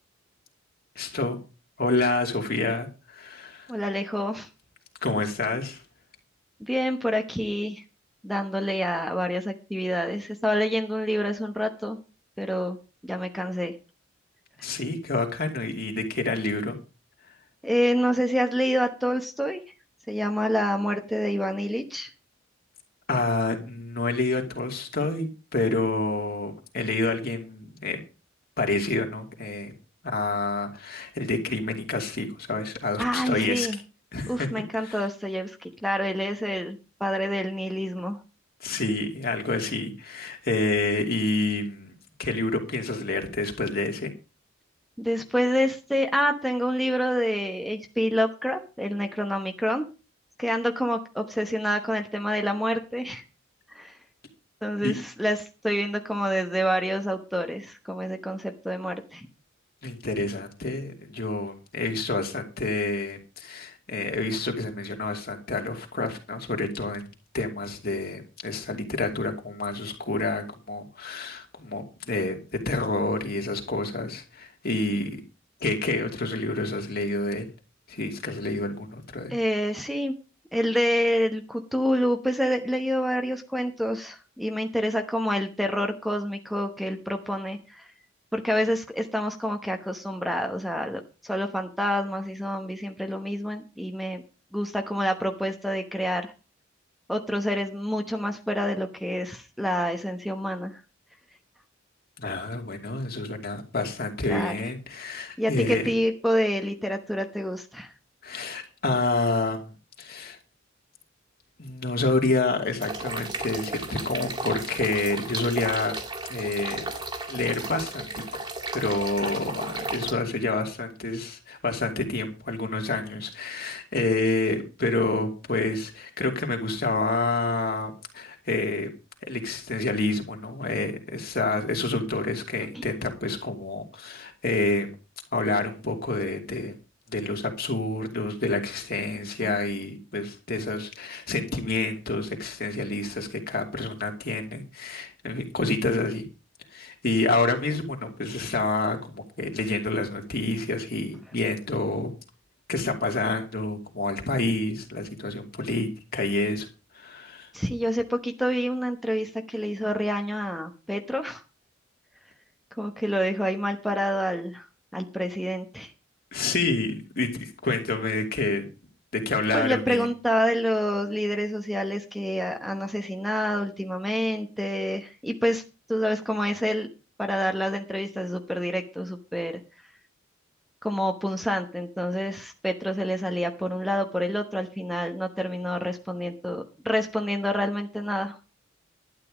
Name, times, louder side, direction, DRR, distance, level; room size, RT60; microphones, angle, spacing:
voice 1, 1.0-1.4 1.8-3.7 5.0-5.8 14.6-16.8 23.1-28.0 28.6-29.7 30.0-33.7 34.1-35.0 38.6-41.9 42.2-44.1 54.8-55.0 59.8-67.1 67.3-75.2 75.6-77.5 77.9-79.3 102.2-105.9 108.2-109.7 110.0-110.4 111.6-115.9 116.3-116.9 117.3-118.5 118.7-128.9 129.3-134.9 135.3-136.7 137.1-146.3 146.7-152.1 152.7-156.7 156.9-157.5 166.3-168.6 169.1-170.1, left 2 dB, 50° left, 4 dB, 2.7 m, -28 dB
voice 2, 3.7-4.5 6.6-7.8 8.2-12.0 12.4-12.8 13.0-13.7 17.6-19.6 20.1-22.1 33.0-33.8 34.3-38.2 45.0-49.9 50.4-53.2 53.7-53.9 54.6-59.3 79.3-80.1 80.5-87.9 88.3-94.2 94.5-96.3 97.1-100.8 104.3-104.5 105.4-107.9 131.6-131.7 132.7-132.9 139.2-139.5 157.5-161.4 162.7-164.7 164.9-165.9 169.5-175.6 175.9-176.9 177.2-179.6 180.8-188.4, equal, ahead, 5 dB, 1.0 m, -27 dB
sound 1, 112.8-120.1, right 2 dB, 25° right, 2.3 m, -34 dB
12.0 x 9.5 x 5.0 m, 0.31 s
head